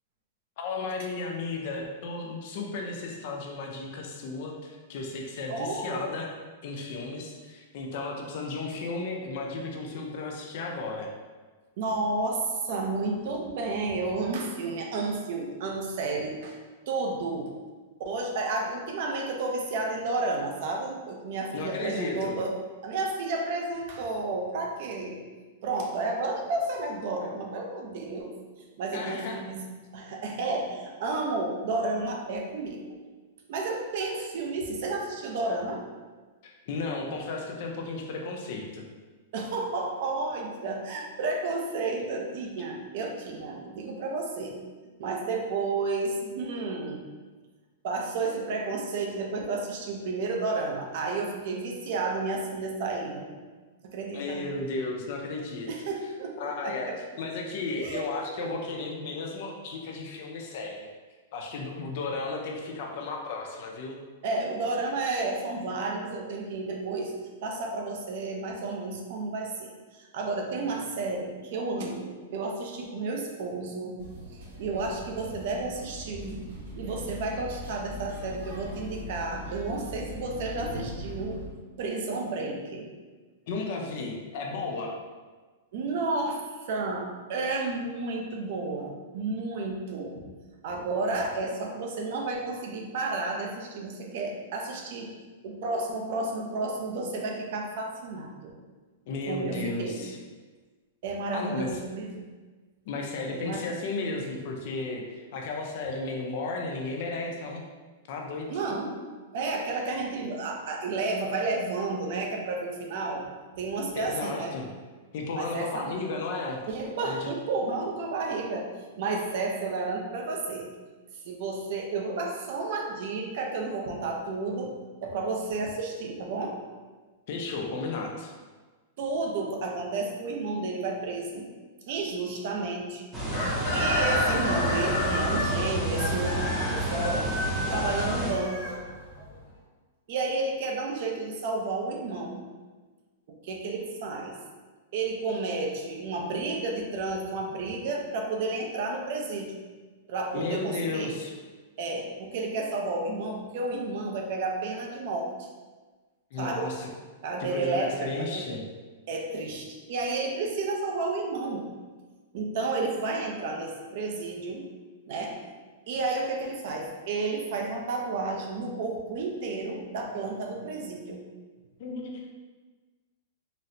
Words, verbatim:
Fala Maria, amiga, tô super necessitado de uma dica sua, que eu sei que você é Oh, viciada em filmes, então eu tô precisando de um filme, uma dica de um filme para eu assistir agora. nossa, muito bem. Eu amo filme, amo filme, amo série, tudo. Hoje, a- ultimamente eu tô viciada em dorama, sabe? Eu- Minha Não filha apresentou, acredito. do- a minha filha apresentou. Pra quê? Pronto, aí agora eu quero saber de dorama, pelo amor de Deus. Mas eu tenho filmes, é, amo dorama, é comigo. Mas eu tenho filme, sim. Você já assistiu dorama? Não, confesso que eu tenho um pouquinho de preconceito. Olha, preconceito eu tinha, eu tinha, digo para você. Mas depois, hum, passou esse preconceito depois que eu assisti o primeiro dorama. Aí eu fiquei viciada e minhas filhas saíram. Acredita? Meu Deus, não acredito. Ai, ai. Mas aqui, eu acho que eu vou querer mesmo dicas de filme e série. Acho que do- o Dorama tem que ficar para uma próxima, viu? É, o dorama é, são vários, eu tenho que depois passar para você mais ou menos como vai ser. Agora, tem uma série que eu amo, eu assisti com meu esposo, e eu acho que você deve assistir, e você vai gostar dessa série que eu vou te indicar. Eu não sei se você já assistiu Prison Break. Nunca vi. É boa? Nossa, é muito boa, muito. Agora é só que você não vai conseguir parar de assistir. Você quer assistir o próximo, o próximo, o próximo, você vai ficar fascinado, Meu como eu fiquei. Deus. É Ah, não, mas maravilhoso, Mas série tem que ser mas assim mesmo, porque aquela série meio morna, ninguém merece, não. Tá doido. não, é aquela que a gente a- a- leva, vai levando, né? Que é para ver o final. Tem umas que é assim, né? Exato. Mas Empurrando com a essa não. barriga, não é? A Empa- gente... Empurrando com a barriga. Mas essa eu garanto para você. Se você. Eu vou dar só uma dica, que eu não vou contar tudo, é para você assistir, tá bom? Fechou, combinado. Tudo acontece que o irmão dele vai preso injustamente. E esse irmão dele, que é um gênio, esse outro que ficou fora, trabalhando no banco. E aí ele quer dar um jeito de salvar o irmão. O que que ele faz? Ele comete uma briga de trânsito, uma briga para poder entrar no presídio, para poder Meu conseguir. Deus. É, porque ele quer salvar o irmão, porque o irmão vai pegar pena de morte, sabe? Nossa, que Cadeira coisa mais elétrica, triste. é triste. E aí ele precisa salvar o irmão. Então ele vai entrar nesse presídio, né? E aí o que, que ele faz? Ele faz uma tatuagem no corpo inteiro da planta do presídio.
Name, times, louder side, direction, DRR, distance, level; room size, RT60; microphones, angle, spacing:
voice 1, 0.6-6.3 6.6-11.1 21.5-22.3 28.9-29.4 36.4-38.8 54.1-55.7 56.4-60.9 61.3-64.0 83.5-84.9 99.1-100.2 101.3-101.7 102.9-107.6 108.1-108.6 113.9-114.7 115.1-116.6 117.0-117.3 127.3-128.3 150.3-151.3 156.3-156.9 157.4-158.6 171.8-172.3, left 3 dB, 50° left, 1 dB, 0.5 m, -34 dB
voice 2, 5.5-6.1 11.8-16.6 16.9-17.5 18.0-22.5 22.8-25.2 25.6-28.3 28.8-29.6 29.9-32.8 33.5-35.8 39.3-44.6 45.0-47.0 47.8-53.4 53.8-54.4 55.7-57.0 57.8-58.0 58.4-58.5 64.2-67.1 67.4-74.0 74.6-76.4 76.8-81.4 81.8-82.9 85.7-90.2 90.6-95.1 95.4-98.3 99.3-100.0 101.0-102.1 103.3-103.6 108.5-109.0 109.3-113.2 113.6-114.6 115.4-116.0 116.7-118.7 119.0-120.7 121.2-124.8 125.0-126.6 129.0-131.5 131.9-133.0 133.7-137.3 137.7-138.7 140.1-142.4 143.3-144.4 144.9-149.5 150.1-151.1 151.8-155.5 156.4-156.7 157.2-158.4 159.1-161.7 162.3-164.6 165.1-165.4 165.9-171.2, right 3 dB, 55° right, 1 dB, 0.5 m, -31 dB
sound 1, 74.0-81.5, left 1 dB, 85° right, 0.8 m, -40 dB
sound 2, 133.1-138.3, right 1 dB, 10° right, 0.7 m, -30 dB
Chicken rooster, 133.3-139.2, left 1 dB, 75° left, 1.2 m, -30 dB
4.0 x 2.1 x 2.6 m, 1.3 s
supercardioid pair, 160°, 0 cm